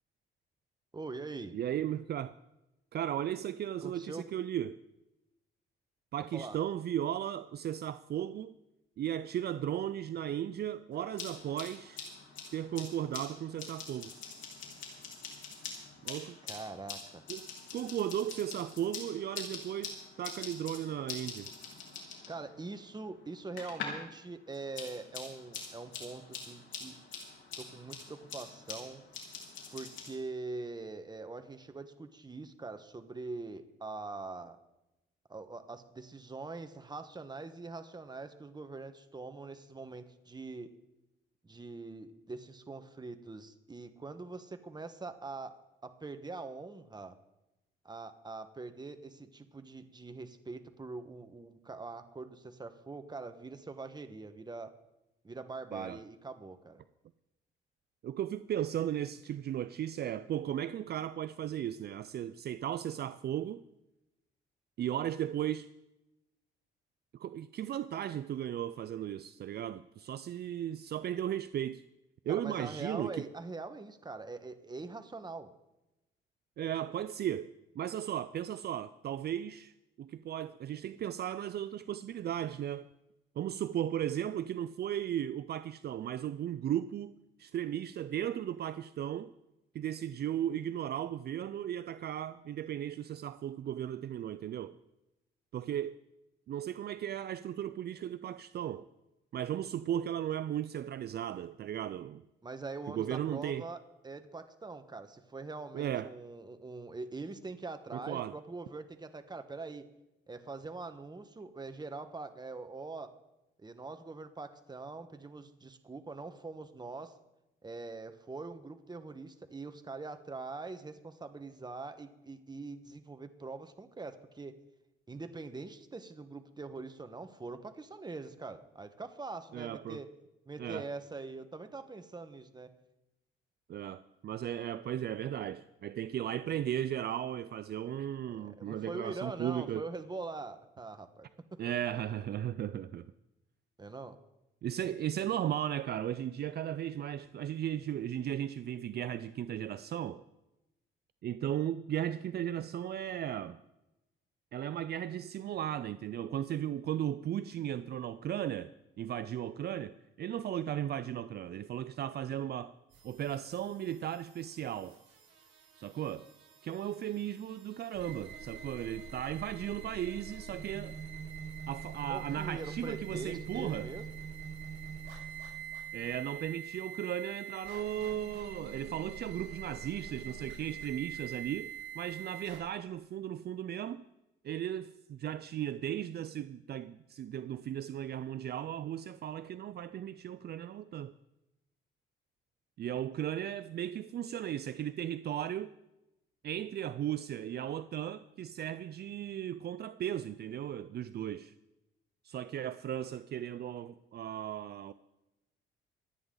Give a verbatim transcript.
Ô, e E aí? aí, meu cara? Cara, olha isso aqui, essa notícia que eu Aconteceu? li. Pode falar. Paquistão viola o cessar-fogo e atira drones na Índia horas após ter concordado com o cessar-fogo. O maluco Caraca. concordou com o cessar-fogo e horas depois taca ali drone na Índia. Cara, isso, isso realmente é, é um, é um ponto assim, que estou com muita preocupação, porque é, eu acho que a gente chegou a discutir isso, cara, sobre a, a- as decisões racionais e irracionais que os governantes tomam nesses momentos de, de desses conflitos. E quando você começa a, a perder a honra, a, a perder esse tipo de, de respeito por o, o, ca- a acordo do cessar-fogo, cara, vira selvageria, vira, vira barbárie É. e acabou, cara. O que eu fico pensando nesse tipo de notícia é, pô, como é que um cara pode fazer isso, né? Ace- Aceitar o cessar-fogo e horas depois. Co- Que vantagem tu ganhou fazendo isso, tá ligado? Tu Só se só perdeu o respeito. Eu Cara, mas a imagino real é, a que real é isso, cara, é, é, é irracional. é, pode ser. Mas olha só, pensa só, talvez o que pode. A gente tem que pensar nas outras possibilidades, né? Vamos supor, por exemplo, que não foi o Paquistão, mas algum grupo extremista dentro do Paquistão que decidiu ignorar o governo e atacar, independente do cessar-fogo que o governo determinou, entendeu? Porque não sei como é que é a estrutura política do Paquistão, mas vamos supor que ela não é muito centralizada, tá ligado? Mas aí o Que o ônus da governo não tem. prova é do Paquistão, cara. Se foi realmente um, É, um- um- e- eles têm que ir atrás, o concordo. próprio governo tem que ir atrás. Cara, peraí, é fazer um anúncio é, geral para, é, ó, e nós, o governo do Paquistão, pedimos desculpa, não fomos nós, é, foi um grupo terrorista e os caras ir atrás, responsabilizar e, e- e desenvolver provas concretas, porque independente de ter sido um grupo terrorista ou não, foram paquistaneses, cara. Aí fica fácil, né? É, pro- Meter meter é, essa aí. Eu também tava pensando nisso, né? é. Mas é, é, pois é, é verdade. Aí tem que ir lá e prender geral e fazer um- É, não uma foi o declaração Irã, não, foi o pública. Hezbollah. Ah, rapaz. É. Não é não? Isso é, isso é normal, né, cara? Hoje em dia, cada vez mais. Hoje em dia, hoje em dia a gente vive guerra de quinta geração. Então, guerra de quinta geração é. Ela é uma guerra dissimulada, entendeu? Quando você viu, quando o Putin entrou na Ucrânia, invadiu a Ucrânia, ele não falou que estava invadindo a Ucrânia, ele falou que estava fazendo uma operação militar especial, sacou? Que é um eufemismo do caramba, sacou? Ele tá invadindo o país, só que a, fa- Qual a, a que era o narrativa que você pretexto dele empurra mesmo? é não permitir a Ucrânia entrar no. Ele falou que tinha grupos nazistas, não sei o que, extremistas ali, mas na verdade, no fundo, no fundo mesmo, ele já tinha, desde a, se- da, se- do fim da Segunda Guerra Mundial, a Rússia fala que não vai permitir a Ucrânia na OTAN. E a Ucrânia meio que funciona isso, é aquele território entre a Rússia e a OTAN que serve de contrapeso, entendeu? Dos dois. Só que a França querendo a,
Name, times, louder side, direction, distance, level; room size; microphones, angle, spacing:
voice 1, 0.9-1.6 3.8-4.3 6.3-6.6 16.4-17.2 22.3-27.0 27.6-29.0 29.7-34.6 35.3-40.7 41.4-45.6 45.8-47.2 47.8-54.7 55.2-56.8 72.3-75.5 102.4-109.8 110.3-113.1 113.6-117.2 117.6-124.5 125.1-130.1 130.5-132.7 138.3-141.6 143.8-144.2 172.1-174.1, right 3 dB, 20° right, 1.3 m, -43 dB
voice 2, 1.5-2.3 2.9-4.8 6.1-8.5 9.0-12.1 12.5-14.1 16.0-16.4 17.3-17.4 17.7-21.5 55.7-56.0 58.0-63.6 64.8-65.7 67.1-71.8 72.3-73.2 76.6-79.7 80.0-82.9 83.4-87.1 87.4-89.3 89.7-94.8 95.5-96.0 96.5-98.8 99.3-102.2 102.9-103.6 105.7-106.1 107.9-108.3 129.5-130.0 130.6-130.9 133.7-139.9 141.6-143.1 144.6-150.2 151.2-153.6 154.5-158.7 159.0-162.7 163.0-165.0 165.8-166.3 166.6-171.0 171.7-173.9 175.9-184.0 184.4-191.1 192.8-195.7 196.4-201.5 202.2-204.9, right 11 dB, 55° right, 0.5 m, -36 dB
sound 1, 10.9-24.1 24.4-30.1, left 5 dB, 75° left, 3.7 m, -45 dB
sound 2, 162.9-182.6, right 7 dB, 70° right, 6.9 m, -45 dB
25.5 x 9.5 x 3.9 m
cardioid pair, 90°, 20 cm